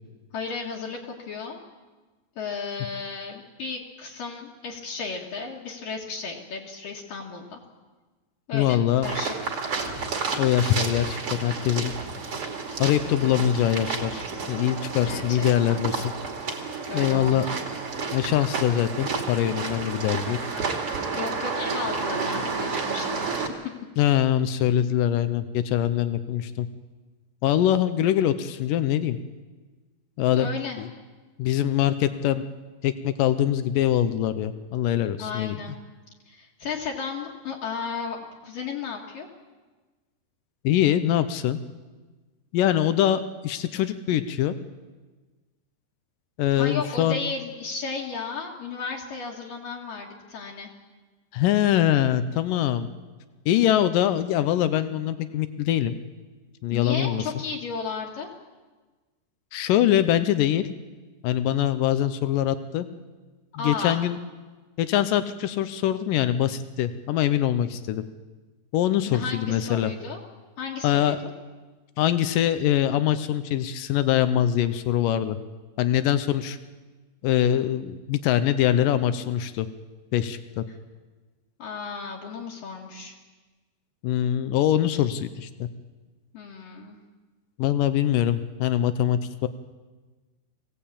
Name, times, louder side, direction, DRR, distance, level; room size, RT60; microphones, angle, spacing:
voice 1, 0.3-1.6 2.4-7.6 8.5-9.6 12.7-12.8 13.4-13.5 15.0-15.8 16.9-17.6 21.1-23.5 30.3-30.8 35.2-35.8 36.3-39.3 46.6-50.7 56.7-58.3 63.6-64.0 69.1-70.2 70.6-71.3 81.6-83.2 86.3-87.0, left 5 dB, 60° left, -2 dB, 3.1 m, -34 dB
voice 2, 8.5-9.1 10.4-11.9 12.8-16.1 16.9-17.5 18.1-20.4 24.0-26.7 27.4-29.2 30.2-30.5 30.8-30.9 31.4-32.4 32.8-35.5 40.6-41.6 42.5-44.5 46.4-47.2 51.3-52.9 53.5-56.0 56.6-57.2 59.5-60.6 61.2-62.9 63.6-64.2 64.8-68.0 68.7-69.9 70.8-71.2 72.0-75.4 75.8-76.6 77.2-79.7 80.1-80.6 84.0-85.7 87.6-89.5, left 11 dB, 80° left, 11 dB, 1.9 m, -23 dB
sound 1, 9.0-23.5, right 4 dB, 40° right, 2.8 m, -31 dB
22.0 x 17.0 x 8.6 m, 1.3 s
omnidirectional pair, 4.9 m